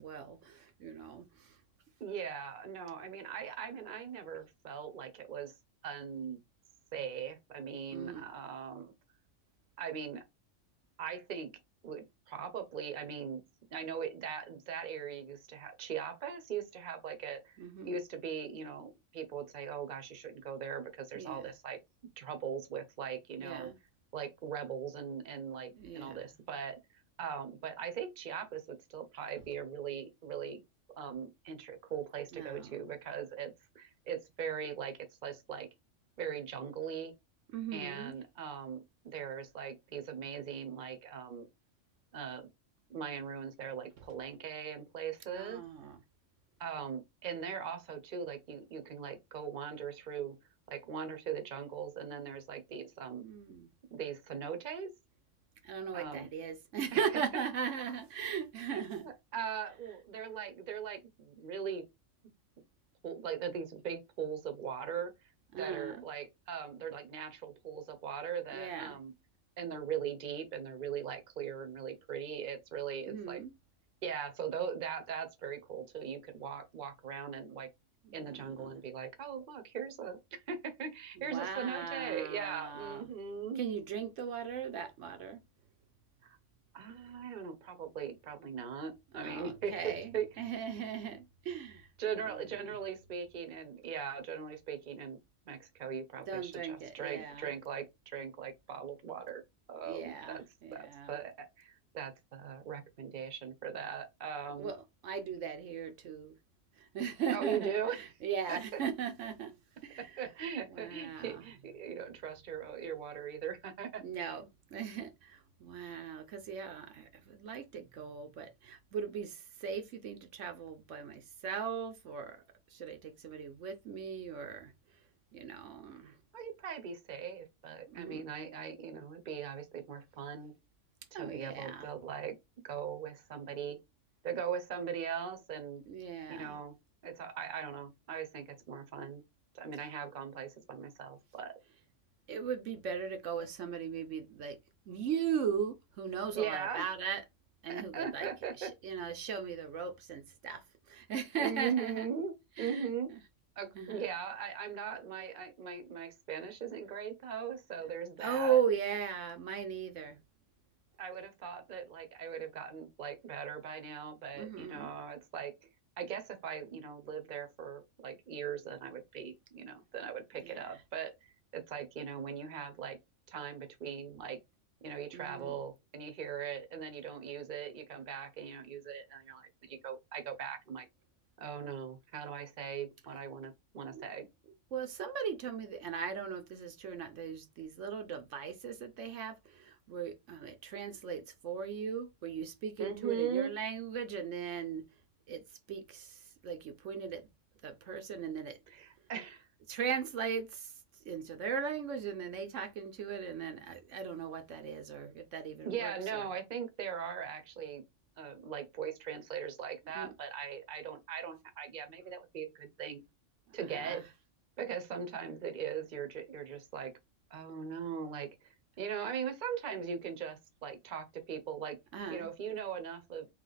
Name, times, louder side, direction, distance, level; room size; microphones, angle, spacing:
voice 1, 0.0-1.5 7.9-8.3 17.6-17.9 21.1-21.4 23.4-23.8 25.7-26.3 32.3-32.8 37.5-38.1 45.3-46.0 53.2-53.7 55.6-59.1 65.5-66.0 68.5-69.0 73.1-73.5 78.0-78.7 81.2-83.1 83.6-85.4 89.1-91.9 92.3-92.7 96.3-97.5 99.8-101.2 104.6-106.3 106.8-109.5 109.8-110.1 110.7-111.4 114.0-122.4 122.7-124.7 125.3-126.2 127.9-128.3 131.1-131.9 135.8-136.6 142.3-144.6 144.9-147.2 147.6-148.3 148.6-150.6 150.9-152.1 152.6-153.2 153.8-154.1 158.2-160.2 164.4-164.9 170.4-170.8 175.1-175.6 183.9-184.1 184.7-194.8 195.3-195.4 195.7-197.3 197.6-198.6 199.7-200.7 201.0-206.3 209.9-210.1 213.5-214.0 221.9-222.3, right 7 dB, 85° right, 1.1 m, -38 dB
voice 2, 2.0-5.5 5.8-6.4 6.9-8.9 9.8-10.2 11.0-11.5 11.8-13.4 13.7-17.6 17.8-21.8 22.2-23.7 24.1-26.8 27.2-30.6 31.0-35.7 36.2-37.1 37.7-38.8 39.1-41.5 42.1-42.5 42.9-45.6 46.6-50.4 50.7-53.2 53.9-54.9 55.9-56.3 56.9-57.2 58.7-58.8 59.0-61.8 63.0-65.1 65.6-69.1 69.6-73.4 74.0-77.7 78.1-83.6 86.2-86.4 86.7-90.4 92.0-95.2 95.5-99.4 99.7-100.4 100.7-104.7 107.3-108.0 108.5-108.8 110.0-114.0 126.3-130.5 131.2-132.4 132.6-133.8 134.2-135.8 136.3-136.7 137.0-139.2 139.5-141.5 146.3-146.9 147.7-148.7 151.4-152.3 152.6-153.1 153.6-158.6 161.0-165.7 166.0-171.1 171.5-173.0 173.3-174.4 174.8-180.9 181.4-184.3 192.8-193.5 198.7-199.5 205.6-207.8 208.2-213.0 213.5-214.1 214.6-216.9 217.3-218.3 218.8-221.8 222.1-223.3, right 7 dB, 45° right, 0.8 m, -40 dB
3.3 x 2.9 x 3.9 m
omnidirectional pair, 1.2 m